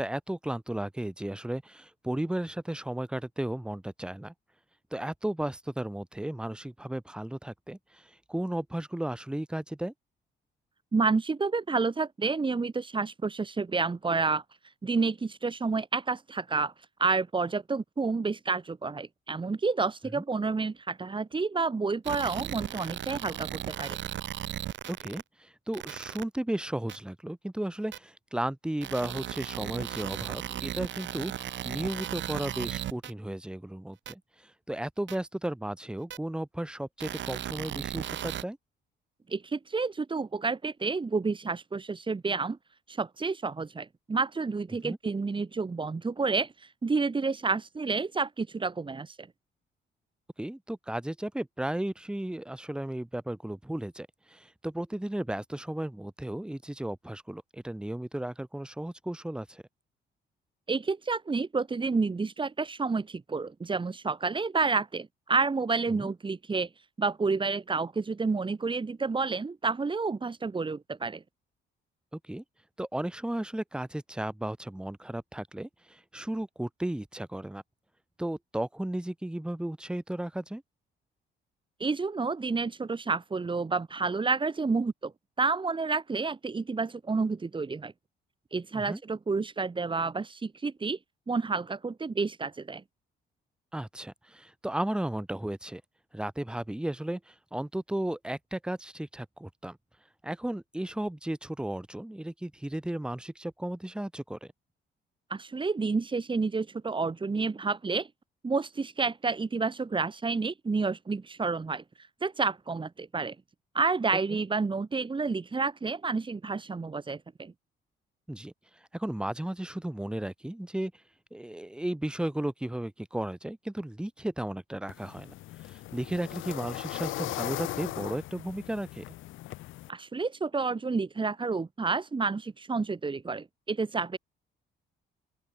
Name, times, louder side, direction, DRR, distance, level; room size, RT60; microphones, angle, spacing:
voice 1, 0.0-4.3 4.9-9.9 20.1-20.2 24.9-34.2 34.7-38.6 44.8-45.0 50.4-59.6 65.9-66.1 72.1-72.4 72.8-77.6 78.2-80.6 88.7-89.0 93.7-95.8 96.1-99.8 100.2-104.5 114.3-114.4 118.3-118.5 118.9-120.9 121.3-125.3 125.6-129.0, right 1 dB, 5° right, 0.8 m, -34 dB
voice 2, 10.9-14.4 14.8-16.7 17.0-24.0 39.3-42.6 42.9-46.5 46.8-49.3 60.7-66.7 67.0-71.2 81.8-85.1 85.4-87.9 88.5-91.0 91.3-92.8 105.3-108.1 108.4-111.8 112.2-113.3 113.7-117.5 129.9-134.2, right 4 dB, 25° right, 1.4 m, -29 dB
sound 1, 22.0-25.2 25.7-26.2 26.9-27.0 27.9-28.0 28.8-33.1 34.1-34.2 35.1-35.2 36.1-36.2 37.0-38.4, right 11 dB, 65° right, 1.3 m, -36 dB
sound 2, 124.9-129.9, left 16 dB, 80° left, 0.5 m, -38 dB
open air
cardioid pair, 90°, 20 cm